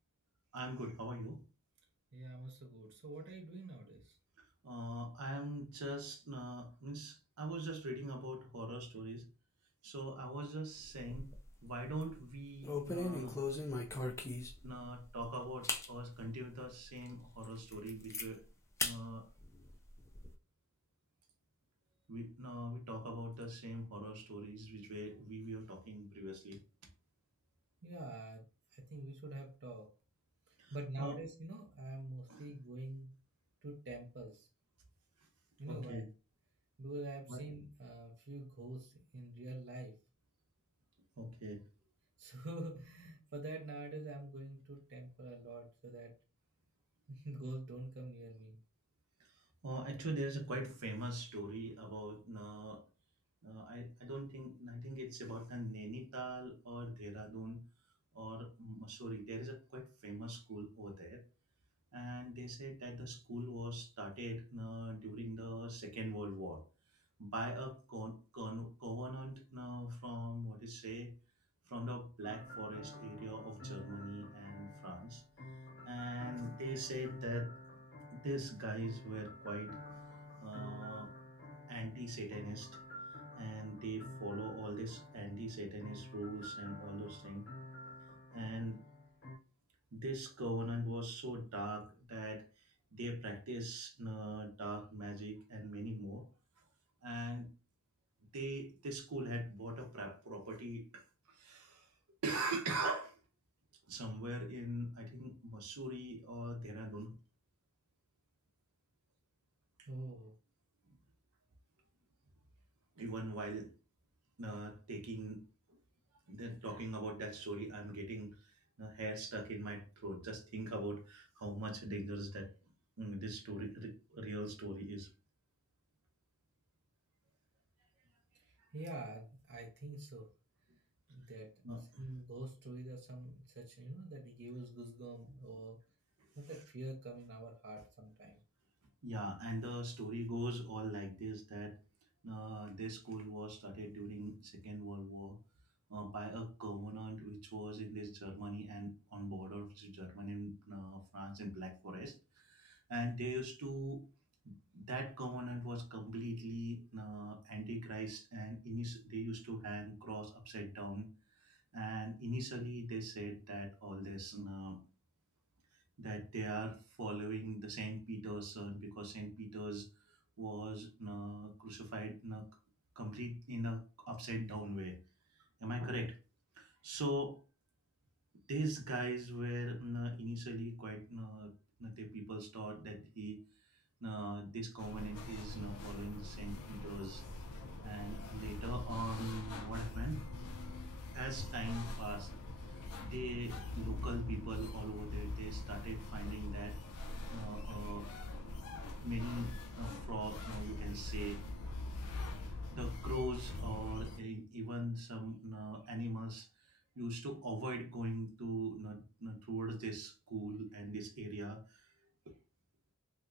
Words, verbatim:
I'm good. How are you? Yeah, I'm also good. So, what are you doing nowadays? Uh, I am just uh, means I was just reading about horror stories. So I was just saying, why don't we Opening and uh, closing my car keys. uh, talk about or continue the same horror story which we uh, we uh, we talk about the same horror stories which we we were talking previously. Yeah, I think we should have talked. But Uh, nowadays, you know, I'm mostly going to temples. You know why? okay. Because I've What? seen a few ghosts in real life. Okay. So, for that, nowadays I'm going to temple a lot so that ghosts don't come near me. Uh, actually, there is a quite famous story about. Uh, uh, I, I don't think I think it's about the Nainital or Dehradun or Mussoorie. There is a quite famous school over there, and they said that the school was started uh, during the Second World War by a con- con- covenant uh, from what is say from the Black Forest area of Germany and France, and they said that these guys were quite uh, anti-satanist and they follow all these anti-satanist rules and all those things, and this covenant was so dark that they practiced uh, dark magic and many more, and they this school had bought a pra- property somewhere in I think Missouri or Dehradun. Oh, Even while uh, taking then talking about that story, I'm getting uh, hair stuck in my throat. Just think about how much dangerous that mm, this story, re- real story is. yeah, I think so. That Uh, some ghost stories are some such, you know, that give us goosebumps or you know, that fear come in our heart sometime. yeah, and the story goes all like this: that uh, this school was started during Second World War uh, by a covenant which was in this Germany and on border of Germany and uh, France in Black Forest, and they used to that covenant was completely uh, antichrist and inis- they used to hang cross upside down, and initially they said that all this uh, that they are following the Saint Peter's son because Saint Peter's was uh, crucified in a complete in a upside down way. Am I correct? So these guys were uh, initially quite uh, the people thought that he uh, this covenant is you know, following Saint Peter's, and later on, what happened? As time passed, the local people all over there they started finding that uh, uh, many uh, frog, uh, you can say the crows or e- even some uh, animals used to avoid going to uh, uh, towards this school and this area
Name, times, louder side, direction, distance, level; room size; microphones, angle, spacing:
voice 1, 0.5-1.4 4.6-9.2 9.8-11.3 11.6-13.4 14.6-18.4 18.8-19.3 22.1-26.6 30.6-31.2 32.3-32.4 35.7-36.0 37.3-37.4 41.2-41.6 49.6-52.8 53.4-57.6 58.1-61.2 61.9-66.6 67.2-71.1 71.7-75.2 75.8-77.5 78.1-79.8 80.4-81.1 81.7-82.8 83.3-87.4 88.3-88.8 89.9-92.4 92.9-96.3 97.0-97.5 98.3-101.0 101.3-101.9 102.2-103.2 103.9-107.2 113.0-113.7 114.4-115.5 116.3-118.4 118.8-122.5 123.0-125.1 131.6-131.8 139.0-141.7 142.2-145.4 145.9-152.1 152.4-154.0 154.4-161.1 161.5-164.8 166.0-169.9 170.4-172.4 173.0-175.0 175.6-176.2 176.6-177.4 178.5-181.5 181.8-183.4 184.0-187.2 187.8-190.2 191.1-192.3 192.7-196.8 197.3-198.1 199.0-201.4 202.7-206.5 207.0-211.8 212.3-212.4, right 1 dB, 85° right, 0.8 m, -42 dB
voice 2, 2.1-4.2 27.8-29.9 30.7-33.2 33.6-34.5 35.6-36.1 36.8-39.9 42.2-46.1 47.1-48.6 109.9-110.3 110.8-111.0 128.7-130.3 131.1-131.5 132.0-135.8 136.4-138.4, right 2 dB, 50° right, 0.6 m, -47 dB
sound 1, 10.8-11.5 11.9-12.1 12.6-14.7 15.2-15.3 15.6-15.9 16.4-16.5 17.0-17.1 17.4-18.3 18.8-19.0 19.4-20.3, left 3 dB, 15° left, 0.4 m, -39 dB
sound 2, 72.2-89.3, left 1 dB, 50° left, 1.3 m, -51 dB
sound 3, 184.8-204.2, left 2 dB, 85° left, 0.5 m, -43 dB
3.3 x 2.8 x 2.4 m
head